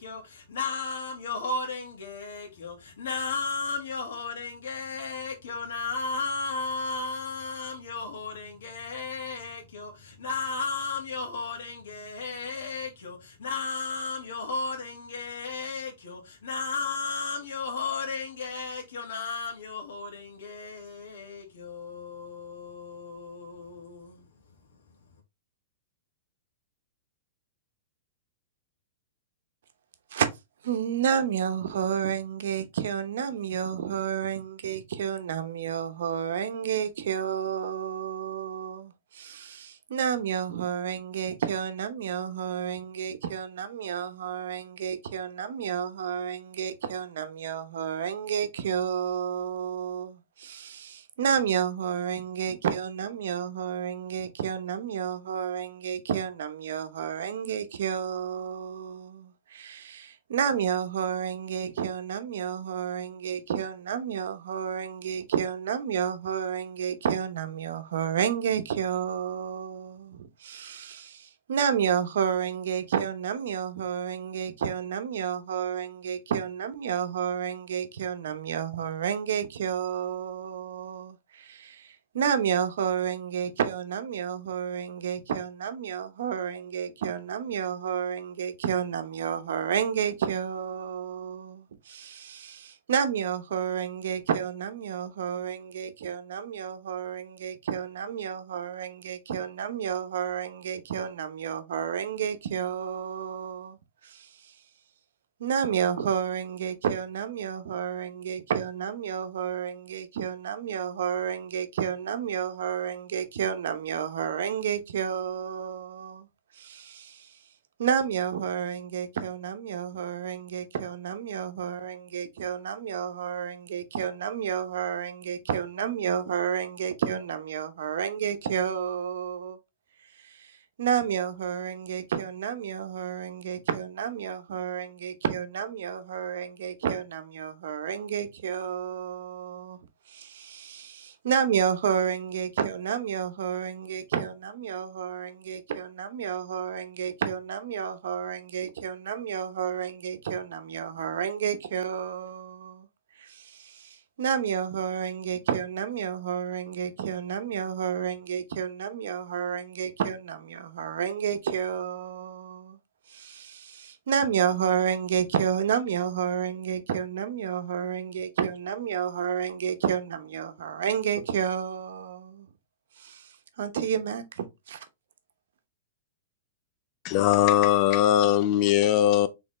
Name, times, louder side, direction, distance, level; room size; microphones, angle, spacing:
voice 1, 0.0-24.2, left 4 dB, 80° left, 1.5 m, -34 dB
voice 2, 30.6-103.8 104.0-104.3 105.4-116.3 116.5-117.3 117.8-129.6 130.2-139.8 140.1-152.9 153.2-162.8 163.1-172.5 173.0-174.8, right 8 dB, 75° right, 0.8 m, -30 dB
voice 3, 177.0-179.3, left 11 dB, 40° left, 0.3 m, -20 dB
4.3 x 3.3 x 3.0 m
hypercardioid pair, 150°, 0 cm